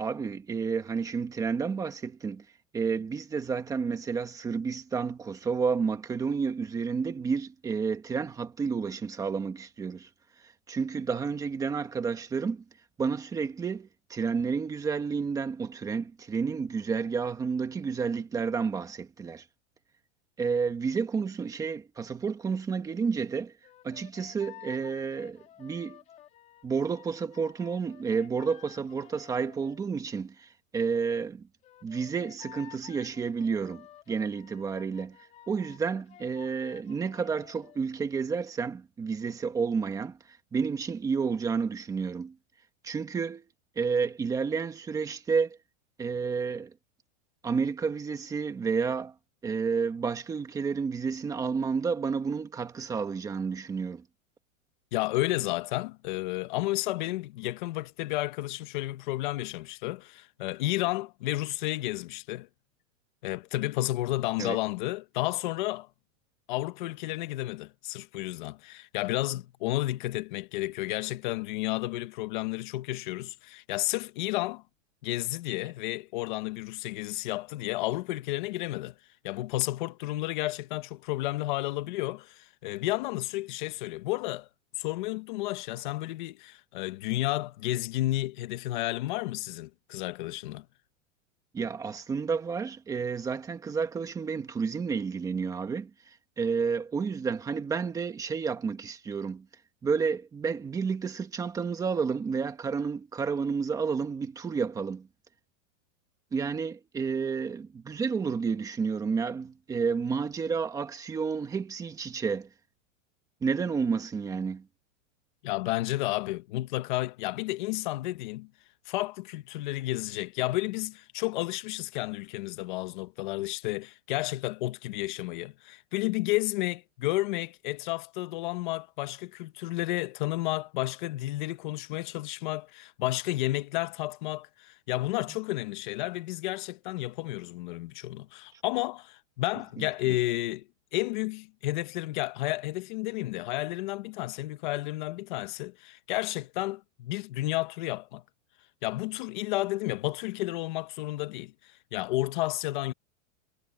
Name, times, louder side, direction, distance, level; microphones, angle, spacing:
voice 1, 0.0-2.4 2.7-10.1 10.4-12.6 13.0-19.4 20.4-23.5 23.8-26.0 26.6-31.5 31.8-35.2 35.5-40.2 40.5-42.3 42.8-43.4 43.7-45.6 46.0-46.7 47.4-49.1 49.4-54.0 64.4-64.6 91.5-95.9 96.4-99.4 99.8-105.1 106.3-112.5 113.4-114.6 139.8-139.9, right 5 dB, 10° right, 1.6 m, -30 dB
sound 1, 23.6-29.8 31.6-37.8, left 11 dB, 20° left, 2.9 m, -52 dB
voice 2, 54.9-62.5 63.2-65.9 66.5-74.6 75.0-78.9 79.2-84.5 84.8-90.6 115.4-118.5 118.9-140.6 140.9-148.2 148.8-152.9, left 17 dB, 40° left, 1.0 m, -32 dB
supercardioid pair, 180°, 39 cm